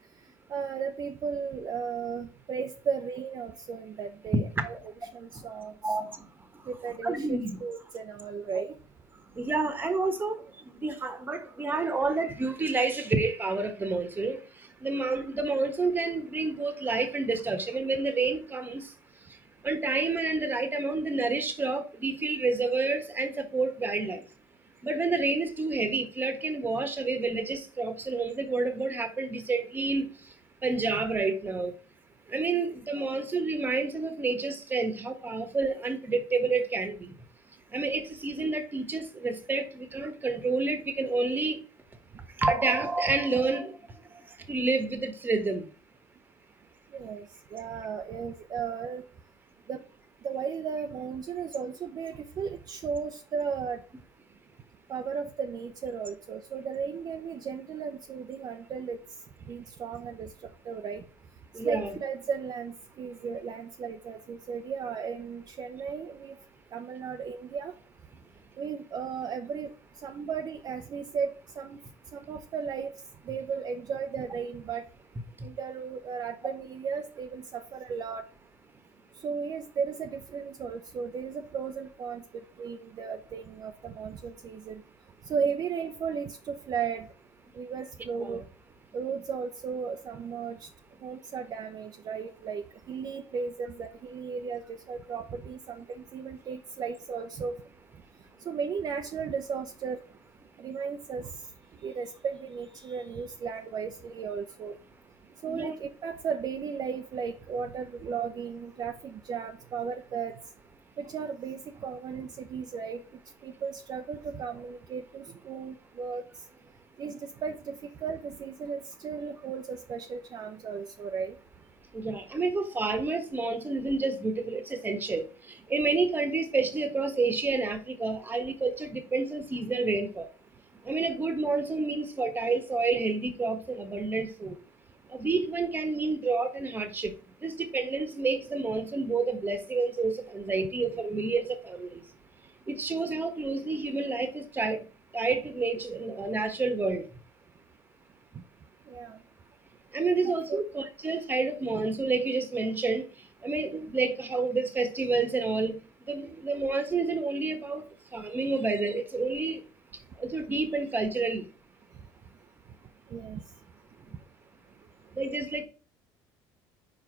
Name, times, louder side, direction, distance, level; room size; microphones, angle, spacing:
voice 1, 0.5-4.7 5.1-5.8 6.7-8.7 33.0-33.2 46.9-47.3 47.5-49.0 49.7-49.8 50.2-53.8 54.9-59.0 59.5-60.3 60.6-61.0 61.6-66.4 66.7-67.7 68.6-69.7 70.0-71.8 72.1-72.9 73.3-74.8 75.4-78.2 79.2-82.2 82.6-84.8 85.3-87.1 87.5-88.4 88.9-90.7 91.0-97.5 98.4-100.0 100.6-101.3 101.8-104.8 105.4-110.3 111.0-113.0 113.4-116.2 117.0-121.4 148.9-149.2 150.2-150.7 163.1-163.4, right 6 dB, 40° right, 0.7 m, -35 dB
voice 2, 7.0-7.6 9.4-10.4 10.7-14.4 14.8-18.9 19.6-24.2 24.8-30.1 30.6-31.7 32.3-37.1 37.7-41.6 42.4-43.7 44.5-45.7 61.5-62.0 88.2-88.4 105.5-105.7 121.9-125.3 125.7-130.3 130.8-134.5 135.1-137.1 137.4-142.0 142.7-144.8 145.1-147.0 149.9-153.0 153.4-155.8 156.1-157.8 158.1-159.6 160.2-161.4 165.2-165.6, right 3 dB, 20° right, 1.3 m, -29 dB
5.1 x 4.9 x 4.5 m
supercardioid pair, 105°, 10 cm